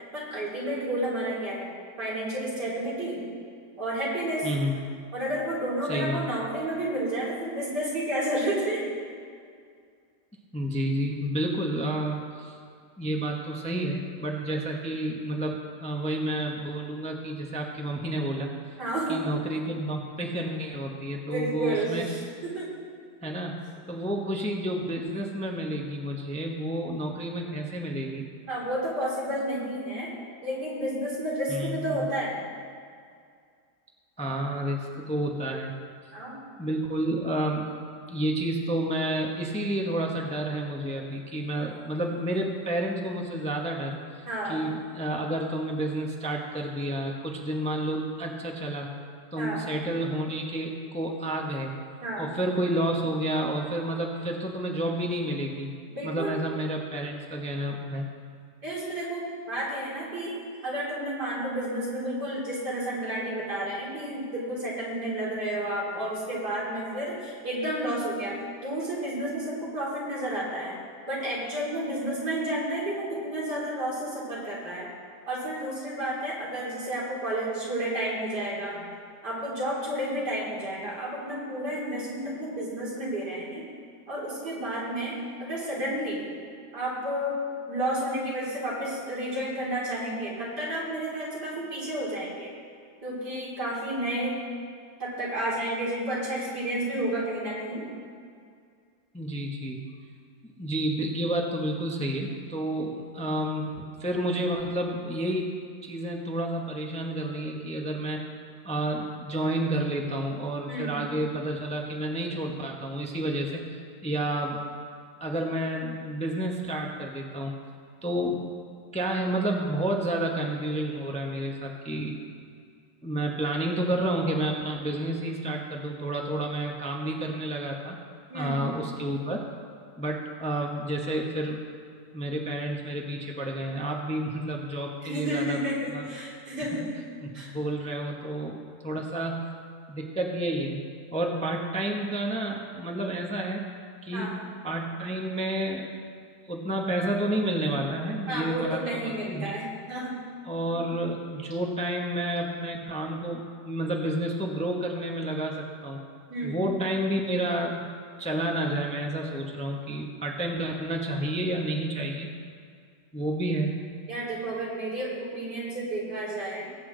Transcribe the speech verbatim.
पर ultimate goal हमारा क्या है? फाइनेंशियल स्टेबिलिटी और हैप्पीनेस। हुँ, हुँ। और अगर वो दोनों अगर सही आपको बात है। नौकरी में भी मिल जाए तो फिर बिज़नेस की क्या ज़रूरत है? जी, जी, बिल्कुल अ, ये बात तो सही है, बट जैसा कि मतलब अ, वही मैं बोलूँगा कि जैसे आपकी मम्मी ने बोला कि हाँ, नौकरी तो नौकरी करनी होती है, तो वो बिल्कुल। उसमें है ना? तो वो खुशी जो बिज़नेस में मिलेगी मुझे, वो नौकरी में कैसे मिलेगी? हाँ, वो तो पॉसिबल नहीं है, लेकिन बिज़नेस में रिस्क भी तो हुँ, होता है। हाँ, रिस्क तो होता है। हाँ, बिल्कुल अ, ये चीज़ तो मैं इसीलिए थोड़ा-सा डर है मुझे अभी कि मैं मतलब मेरे पेरेंट्स को मुझसे ज़्यादा डर कि हाँ, अ, अगर तुमने बिज़नेस स्टार्ट कर दिया, कुछ दिन मान लो अच्छा चला, तुम हाँ, सेटल होने के को आ गए और हाँ, फिर कोई लॉस हो गया और फिर मतलब फिर तो तुम्हें जॉब भी नहीं मिलेगी। मतलब बिल्कुल। ऐसा मेरा पेरेंट्स का कहना है। ये इसमें देखो, बात ये है ना कि अगर तुमने मान लो बिजनेस में बिल्कुल जिस तरह से अंकल आंटी बता रहे हैं कि बिल्कुल सेटल होने लग रहे हो आप और उसके बाद में फिर एकदम लॉस हो गया, दूर से बिजनेस में सबको प्रॉफिट नजर आता है, बट एक्चुअल में बिजनेसमैन जानता है कि वो कितने ज्यादा लॉस से सफर कर रहा है। और फिर दूसरी बात है, अगर जैसे आपको कॉलेज छोड़े टाइम हो जाएगा, आपको जॉब छोड़े भी टाइम हो जाएगा, आप अपना पूरा इन्वेस्टमेंट अपने बिजनेस में दे रहे हैं, और उसके बाद में अगर सडनली आप लॉस होने की वजह से वापस रिज्वाइन करना चाहेंगे, तब तक आप मेरे ख्याल से काफी पीछे हो जाएंगे, क्योंकि काफी नए तब तक आ जाएंगे जिनको अच्छा एक्सपीरियंस भी होगा कहीं ना कहीं। जी, जी। जी, बि ये बात तो बिल्कुल सही है। तो अम, फिर मुझे मतलब यही चीज़ें थोड़ा-सा परेशान कर रही हैं कि अगर मैं अ, जॉइन कर लेता हूँ और फिर हम्म। आगे पता चला कि मैं नहीं छोड़ पाता हूँ इसी वजह से, या अगर मैं बिज़नेस स्टार्ट कर देता हूँ, तो क्या है मतलब बहुत ज़्यादा कन्फ्यूज़न हो रहा है मेरे साथ कि मैं प्लानिंग तो कर रहा हूँ कि मैं अपना बिज़नेस ही स्टार्ट कर दूँ, थोड़ा-थोड़ा मैं काम भी करने लगा था अ, हम्म। उसके ऊपर। बट अ, जैसे फिर मेरे पेरेंट्स मेरे पीछे पड़ गए हैं, आप भी मतलब जॉब के लिए ज़्यादा अ, बोल रहे हो, तो थोड़ा-सा दिक्कत यही है। और पार्ट टाइम का ना मतलब ऐसा है कि हाँ, पार्ट टाइम में उतना पैसा तो नहीं मिलने वाला है, हाँ, ये वो तो बात तो नहीं पक्की मिलता है। है। और जो टाइम मैं अपने काम को मतलब बिजनेस को ग्रो करने में लगा सकता हूँ, हम्म। वो टाइम भी मेरा चला ना जाए। मैं ऐसा सोच रहा हूँ कि पार्ट टाइम करना चाहिए या नहीं चाहिए, वो भी है। यार देखो, अगर मेरे ओपिनियन से देखा जाए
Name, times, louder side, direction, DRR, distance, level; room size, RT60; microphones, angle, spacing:
voice 1, 0.1-1.7 2.0-3.2 3.8-4.5 5.1-8.9 18.8-19.2 21.3-22.2 22.5-22.7 28.5-30.1 30.4-32.4 36.1-36.4 44.3-44.6 49.4-49.6 52.0-52.3 55.9-56.4 58.6-68.3 68.6-70.7 71.1-74.9 75.3-78.9 79.2-83.6 84.1-86.2 86.7-87.4 87.7-92.5 93.0-94.3 95.0-97.9 110.7-111.3 128.3-128.7 135.0-136.9 137.3-137.5 144.1-144.3 148.3-150.2 156.3-156.6 164.1-166.7, right 1 dB, 80° right, -7 dB, 3.9 m, -31 dB
voice 2, 4.4-4.8 5.9-6.2 10.5-12.6 13.0-18.8 19.1-22.1 23.2-23.6 23.9-28.2 31.5-32.1 34.2-35.7 36.6-37.7 38.1-48.9 49.3-51.7 52.2-55.7 56.0-58.1 99.1-99.8 100.6-105.5 105.8-108.2 108.6-114.6 115.2-117.5 118.0-118.5 118.9-122.1 123.0-128.0 128.3-129.4 130.0-131.6 132.1-135.6 135.9-136.1 136.7-136.8 137.2-138.6 138.8-139.4 139.9-140.8 141.1-143.7 144.0-144.4 144.6-145.9 146.5-149.6 150.4-156.0 156.4-157.9 158.2-162.3 163.1-163.8, right 1 dB, 5° left, 1 dB, 0.7 m, -30 dB
21.0 x 8.0 x 3.9 m, 2.2 s
omnidirectional pair, 1.8 m